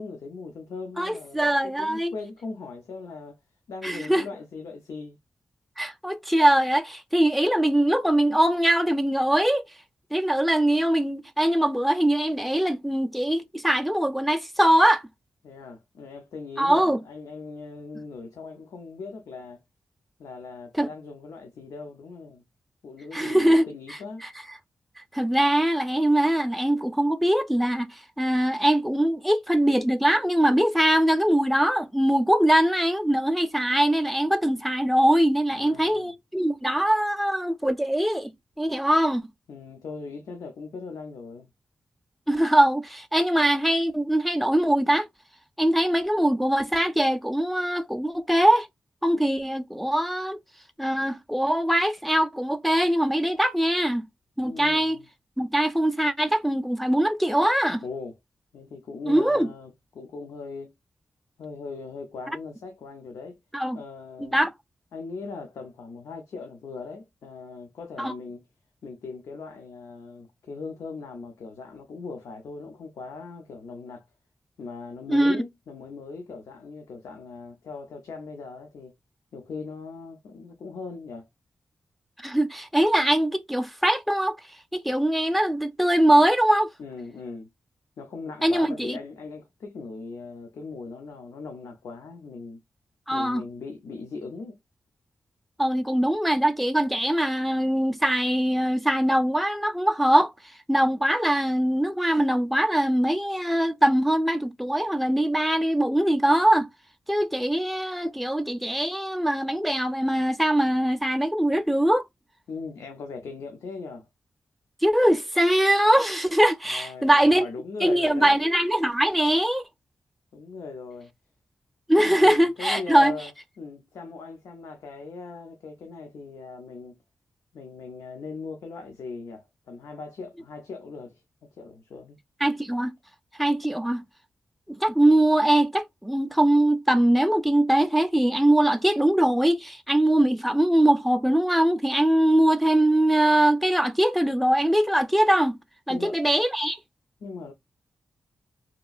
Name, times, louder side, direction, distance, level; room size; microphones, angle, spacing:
voice 1, 0.0-3.4 3.7-5.2 15.4-19.6 20.2-22.4 22.8-24.2 35.5-36.1 39.5-41.5 54.4-55.1 57.8-58.2 58.5-60.7 61.4-63.4 63.7-64.4 64.9-68.4 68.8-74.1 74.6-78.9 79.3-81.3 86.8-87.5 88.0-92.6 93.1-94.6 112.5-114.1 116.6-118.4 120.3-121.1 122.0-123.3 123.6-127.0 127.5-132.2 145.9-146.2 147.2-147.5, left 4 dB, 85° left, 0.5 m, -39 dB
voice 2, 1.0-2.1 3.8-4.3 5.8-9.6 10.1-15.0 16.6-17.0 20.8-20.9 23.1-24.0 25.1-39.2 42.3-45.1 45.6-48.7 49.0-50.4 50.8-54.0 54.4-55.0 55.4-57.8 59.1-59.5 63.5-63.8 64.2-64.5 68.0-68.1 75.1-75.4 82.2-84.4 84.7-86.7 88.4-89.0 93.1-93.4 95.6-100.3 100.7-106.7 107.1-112.0 114.8-117.5 117.8-119.6 121.9-123.2 132.4-132.9 133.4-134.0 134.7-145.6 145.9-146.8, right 1 dB, ahead, 0.3 m, -22 dB
2.9 x 2.3 x 2.3 m
wide cardioid pair, 105°, 5 cm